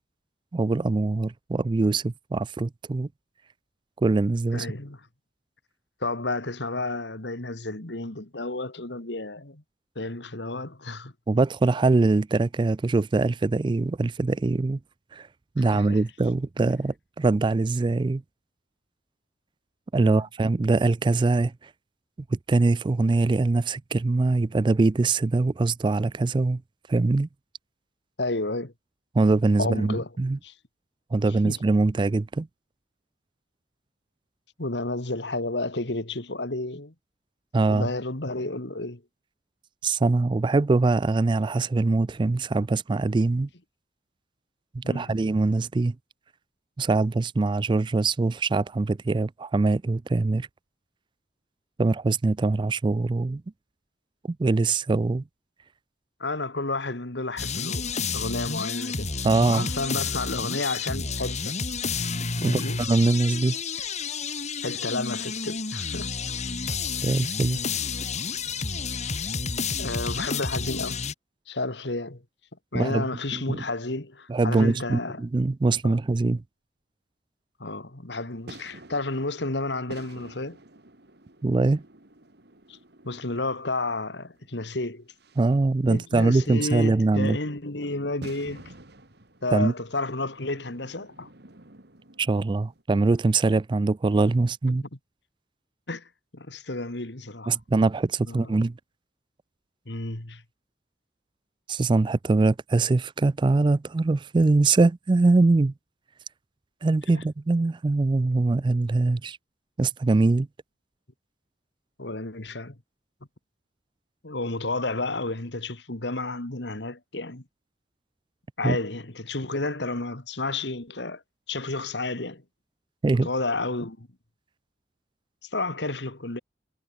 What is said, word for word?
وأبو الأنوار وأبو يوسف وعفروتو، كل الناس دي بسمع. ايوه، تقعد بقى تسمع بقى ده ينزل بيند في دوت وده بي- بيعمل في دوت. وبدخل أحلل التراكات وأشوف ده ألف ده إيه وألف ده إيه، ده عمل إيه ده وده رد عليه إزاي، اللي هو فاهم ده قال كذا والتاني في أغنية ليه قال نفس الكلمة، يبقى ده بيدس ده وقصده على كذا و- فاهمني. ايوه ايوه، الموضوع بالنسبة عمق لي بقى. الموضوع بالنسبة لي ممتع جدا. وده نزل حاجة بقى تجري تشوفه عليه، وده اه هيرد عليه يقول له ايه. بس أنا وبحب بقى أغني على حسب المود، فاهمني، ساعات بسمع قديم عبد مم. الحليم والناس دي، وساعات بسمع جورج وسوف، ساعات عمرو دياب وحماقي وتامر، تامر حسني وتامر عاشور و- وإليسا و... انا كل واحد من دول احب له اغنية معينة كده، اه حرفيا بسمع الاغنية عشان حتة، فاهمني، برضه من الناس دي حتة لمست كده. زي الفل. أه، وبحب الحزين أوي، مش عارف ليه يعني، مع ان انا بحب مفيش مود حزين. بحب عارف انت. مسلم جدا، مسلم الحزين. اه، بحب المسلم. تعرف ان مسلم ده من عندنا من المنوفية. والله مسلم اللي هو بتاع اتنسيت. اه ده انتوا تعملوا تمثال يا اتنسيت ابني عندكم. كأني ما جيت. تا- تعملوا انت بتعرف ان هو في كلية هندسة. ان شاء الله تعملوا تمثال يا ابني عندكم والله المسلم. أسطى جميل بس بصراحة. انا بحط صوته جميل، مم. خصوصا حتى بيقولك اسف كانت على طرف لساني، قلبي دلها وما قالهاش. قصة جميل. هو جميل فعلا. هو متواضع بقى أوي، يعني انت تشوفه في الجامعة عندنا هناك يعني عادي، يعني انت تشوفه كده، انت لو ما بتسمعش انت شايفه شخص عادي يعني، ايوه. متواضع أوي. بس طبعا كارف للكلية.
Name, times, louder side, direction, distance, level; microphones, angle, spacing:
voice 1, 0.5-3.1 4.0-4.7 11.3-14.8 15.1-15.3 15.6-18.2 19.9-21.7 22.3-26.6 26.9-27.3 29.1-30.4 31.1-32.5 37.5-37.9 39.8-43.5 44.7-46.0 46.8-50.5 51.8-53.4 54.3-55.2 59.2-59.7 62.4-63.9 67.0-67.6 72.7-73.1 73.3-73.6 74.3-76.4 81.4-81.8 85.4-87.4 89.5-89.7 92.2-94.8 97.5-98.8 101.7-105.7 106.8-109.4 109.8-110.5 118.6-118.8 123.0-123.3, right 3 dB, 25° right, 0.3 m, -23 dB
voice 2, 4.5-5.1 6.0-9.6 10.0-11.1 15.7-16.0 20.0-20.2 28.2-28.7 29.6-30.1 30.4-30.5 31.4-31.6 34.6-36.9 37.7-39.0 44.8-45.0 56.2-59.1 59.4-61.5 62.4-62.8 64.6-66.1 69.8-71.0 71.5-72.2 72.7-75.2 75.8-76.0 77.6-80.6 82.7-82.8 83.0-85.1 85.9-88.7 89.4-91.3 94.7-94.8 95.9-97.6 98.3-98.6 99.9-100.4 107.1-107.2 112.0-112.8 114.2-117.4 118.6-121.2 121.5-122.4 123.1-124.1 125.4-126.4, left 2 dB, 70° left, 2.4 m, -31 dB
sound 1, 57.4-71.1, left 5 dB, 40° left, 2.6 m, -30 dB
sound 2, 78.2-92.8, right 1 dB, 65° right, 2.9 m, -50 dB
head